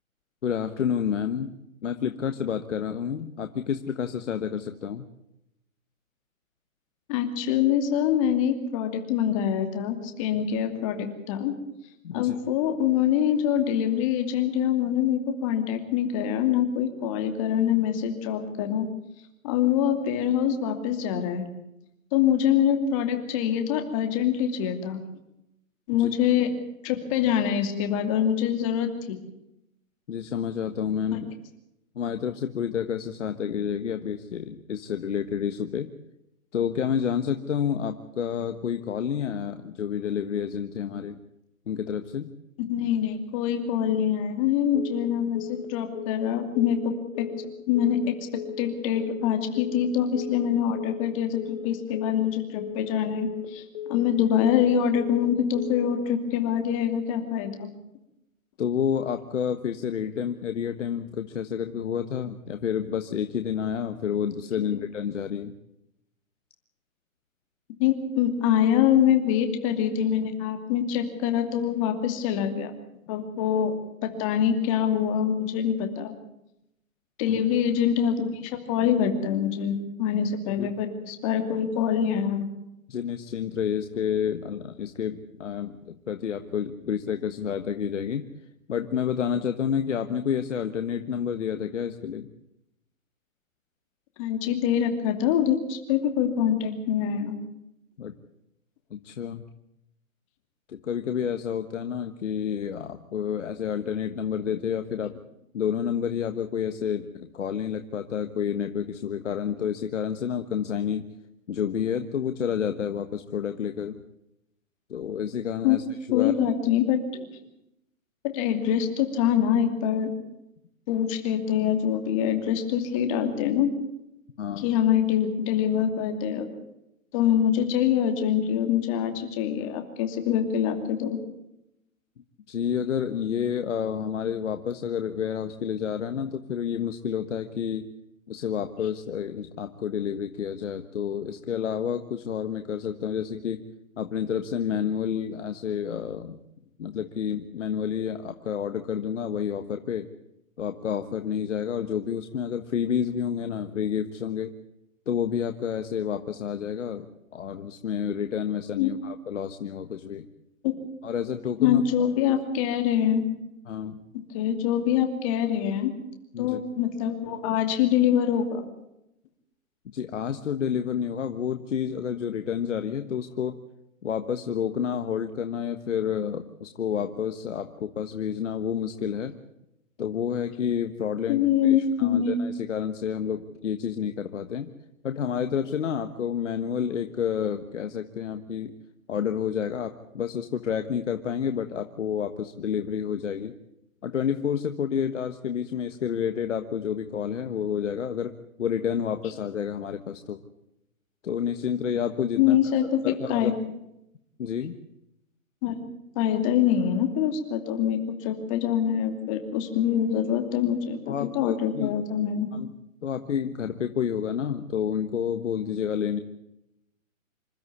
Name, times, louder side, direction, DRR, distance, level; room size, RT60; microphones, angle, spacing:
voice 1, 0.4-1.5 1.8-5.1 12.0-12.4 26.0-26.1 30.1-31.3 31.9-35.9 36.5-41.2 41.7-42.3 58.6-65.5 77.3-77.4 80.6-80.7 82.9-88.2 88.7-92.3 98.0-98.1 98.9-99.4 100.7-105.1 105.5-111.0 111.5-114.0 114.9-115.8 116.1-116.3 124.4-124.7 132.5-137.8 138.3-143.6 144.0-146.4 146.8-150.1 150.6-154.5 155.1-157.1 157.3-160.3 161.0-161.8 163.7-164.0 166.3-166.6 169.9-173.6 174.0-179.3 180.0-184.7 185.0-188.7 189.1-193.5 194.0-198.3 198.6-200.4 201.2-202.6 203.0-203.5 204.4-204.8 211.1-211.9 212.5-212.7 213.0-216.2, left 8 dB, 60° left, 7 dB, 1.5 m, -29 dB
voice 2, 7.1-11.5 12.1-18.9 19.4-21.5 22.1-25.0 25.9-26.5 26.8-29.2 42.6-47.3 47.7-48.1 48.6-53.6 53.9-57.7 67.8-72.7 73.1-73.8 74.0-76.1 77.2-82.5 94.2-97.4 115.6-115.8 116.1-117.3 118.2-120.1 120.9-123.7 124.6-126.5 127.1-131.2 158.8-158.9 160.6-160.7 161.6-163.2 164.1-165.9 166.4-168.7 181.3-182.3 202.4-203.5 205.6-205.8 206.2-212.5, left 9 dB, 25° left, 6 dB, 2.6 m, -24 dB
Telephone, 44.7-45.1 45.3-45.7 45.9-46.3 46.5-46.9 47.1-47.5 47.7-48.1 48.3-48.7 48.9-49.3 49.5-49.9 50.1-50.5 50.7-51.1 51.3-51.7 51.9-52.3 52.5-52.9 53.1-53.5 53.7-54.1 54.3-54.7 54.9-55.3 55.5-55.9, left 7 dB, 40° left, 3.3 m, -36 dB
27.0 x 13.0 x 9.5 m, 0.84 s
hypercardioid pair, 165°, 41 cm